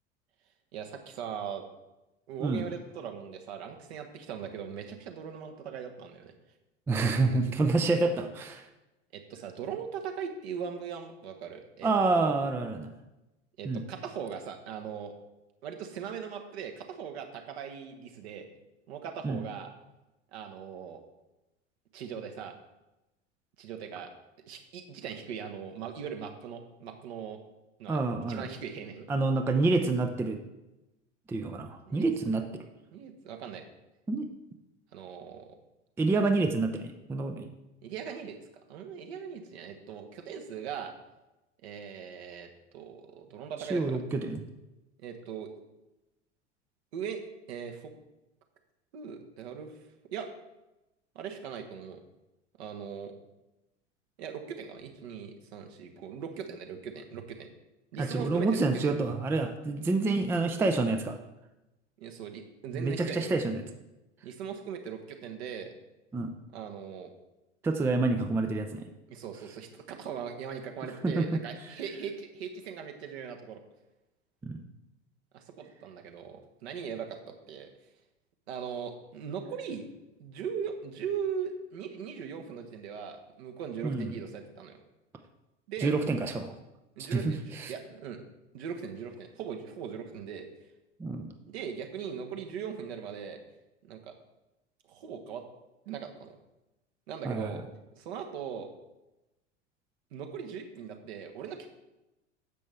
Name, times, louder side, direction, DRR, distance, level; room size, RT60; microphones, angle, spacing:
voice 1, 0.7-1.6 2.3-6.3 9.1-12.3 13.6-15.1 15.6-18.5 18.9-19.7 20.3-21.0 21.9-22.5 23.6-24.1 24.5-27.4 27.8-29.1 31.9-32.0 32.9-33.6 34.9-35.5 37.8-38.4 38.7-40.9 41.6-44.0 45.0-45.5 46.9-47.2 47.5-47.9 48.9-49.7 50.1-50.3 51.1-52.0 52.6-53.1 54.2-57.5 57.9-58.9 62.0-63.3 64.2-65.7 66.5-67.1 69.1-73.6 75.3-77.7 78.5-79.8 80.2-84.8 85.7-85.9 87.0-88.2 88.5-90.5 91.5-93.4 93.8-94.1 94.9-95.4 95.8-96.3 97.1-97.6 97.9-98.7 100.1-101.7, right 7 dB, 60° right, 5 dB, 1.3 m, -39 dB
voice 2, 6.9-8.7 11.8-12.9 13.6-13.8 19.2-19.4 27.9-28.5 29.1-30.4 31.3-32.6 34.1-34.3 36.0-37.5 43.6-44.4 58.0-61.2 62.7-63.6 66.1-66.3 67.6-68.9 71.0-71.4 74.4-74.6 83.8-84.2 85.8-86.5 87.0-87.7 91.0-91.3 97.2-97.5, right 3 dB, 5° right, 6 dB, 0.4 m, -28 dB
10.0 x 7.3 x 3.4 m, 0.98 s
figure-of-eight pair, 85°, 37 cm